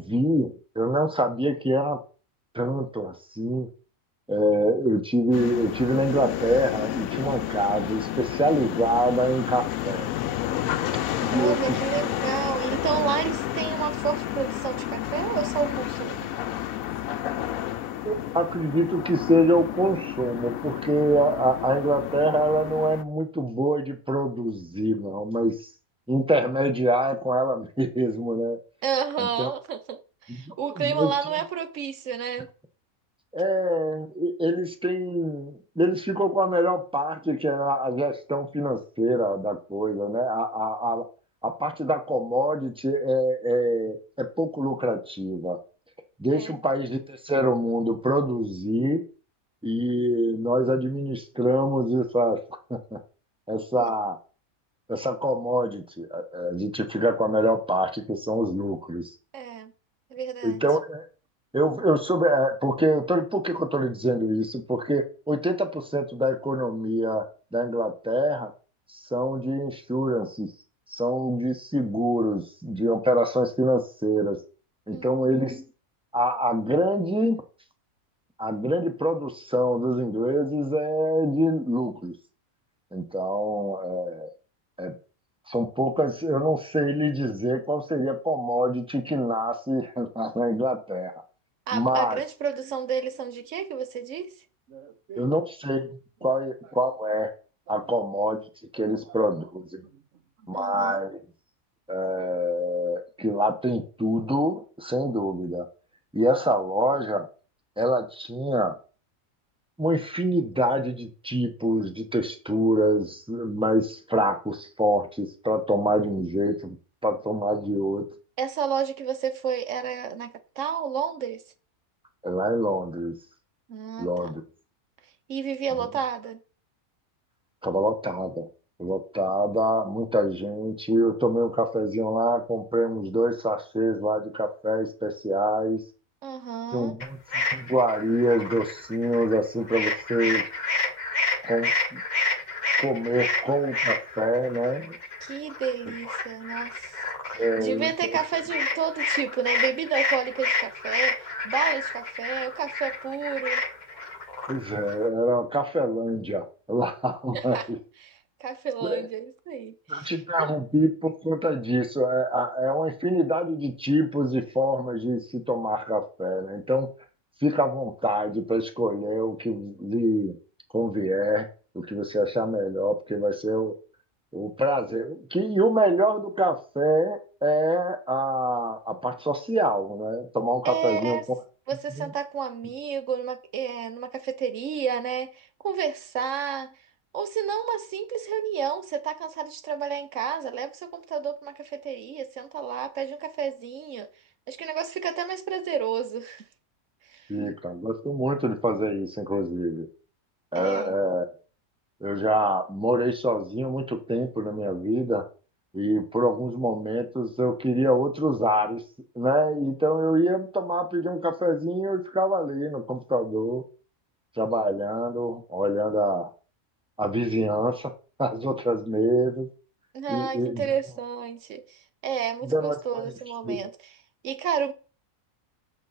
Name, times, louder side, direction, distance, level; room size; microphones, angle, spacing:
voice 1, 0.0-2.0 2.5-3.7 4.3-10.1 11.2-11.8 18.0-25.7 26.1-28.6 29.2-29.5 30.3-31.1 33.3-41.0 41.4-45.6 46.2-49.0 49.6-52.4 52.7-53.0 53.5-54.2 54.9-59.0 60.4-61.1 61.5-67.2 67.5-68.5 68.9-70.5 70.9-74.4 74.9-75.6 76.1-77.4 78.4-82.1 82.9-84.3 84.8-84.9 85.5-91.1 91.7-92.2 95.2-95.9 96.2-97.3 97.7-98.4 98.7-99.8 100.5-101.2 101.9-105.7 106.1-107.3 107.8-108.8 109.8-116.8 117.0-118.0 122.2-123.1 124.0-124.4 125.8-125.9 127.6-128.5 128.8-135.8 136.7-137.2 137.5-140.4 141.4-142.0 142.8-145.0 147.4-148.2 154.5-157.8 158.8-159.1 159.9-166.9 167.4-170.4 170.7-171.5 171.7-173.7 174.3-181.2 182.0-182.1 197.3-199.9 200.5-201.3 202.0-205.2 205.7-208.8 209.1-213.6 214.4-216.3 217.0-217.9 218.2-219.5 220.1-220.7 222.4-223.0 223.4-223.6, equal, 5° right, 0.8 m, -25 dB
sound 1, 5.3-23.0, left 13 dB, 75° left, 1.0 m, -31 dB
voice 2, 11.3-16.3 28.8-32.5 46.3-46.6 53.8-53.9 59.3-59.7 60.1-60.6 74.9-75.3 91.7-94.3 94.7-95.3 100.5-101.0 118.4-121.4 123.7-124.3 125.3-126.4 136.2-136.9 145.2-153.6 157.3-157.7 158.0-160.5 180.6-181.2 181.7-186.7 187.1-194.1 194.5-196.4 197.1-197.3 200.5-200.9 219.9-223.7 224.2-224.7, right 8 dB, 60° right, 1.1 m, -30 dB
sound 2, 137.0-139.4 139.7-155.1, left 3 dB, 35° left, 1.0 m, -29 dB
8.3 x 6.2 x 4.1 m
omnidirectional pair, 1.5 m